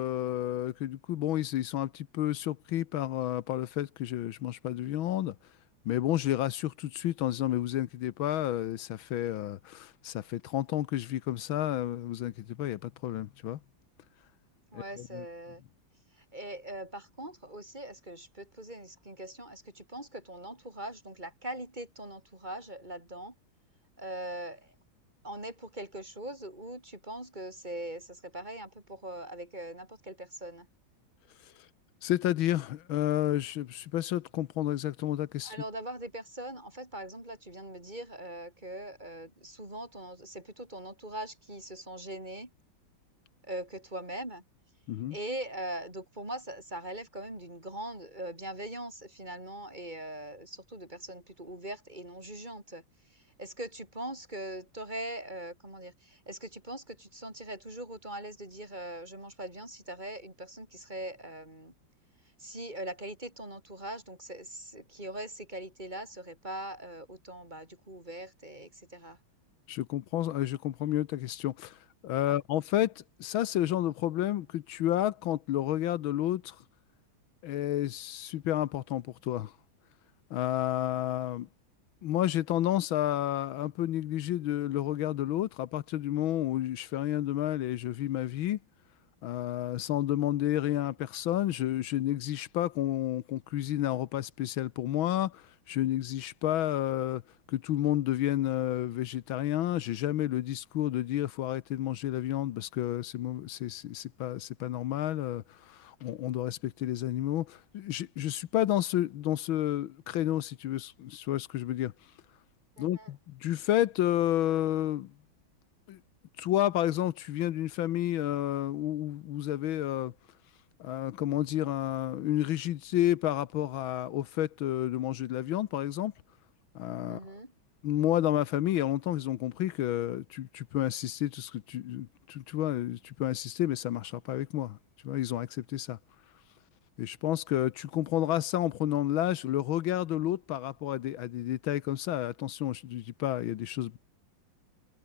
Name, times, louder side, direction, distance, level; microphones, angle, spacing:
voice 1, 0.0-5.4 5.9-13.6 14.7-15.3 32.0-35.5 44.9-45.2 69.7-76.6 77.4-79.5 80.3-81.5 82.0-88.6 89.2-97.2 97.5-111.9 112.8-115.1 115.9-116.0 116.4-120.1 120.8-126.1 126.8-127.2 127.8-134.8 135.0-136.0 137.0-144.0, left 13 dB, 80° left, 1.6 m, -30 dB
voice 2, 14.7-15.6 16.3-23.3 24.0-24.7 25.2-30.7 35.4-42.5 43.5-44.4 45.1-52.8 53.1-61.7 62.4-69.2 72.2-72.4 112.8-113.1 127.1-127.5, right 1 dB, 20° right, 5.5 m, -41 dB
omnidirectional pair, 2.2 m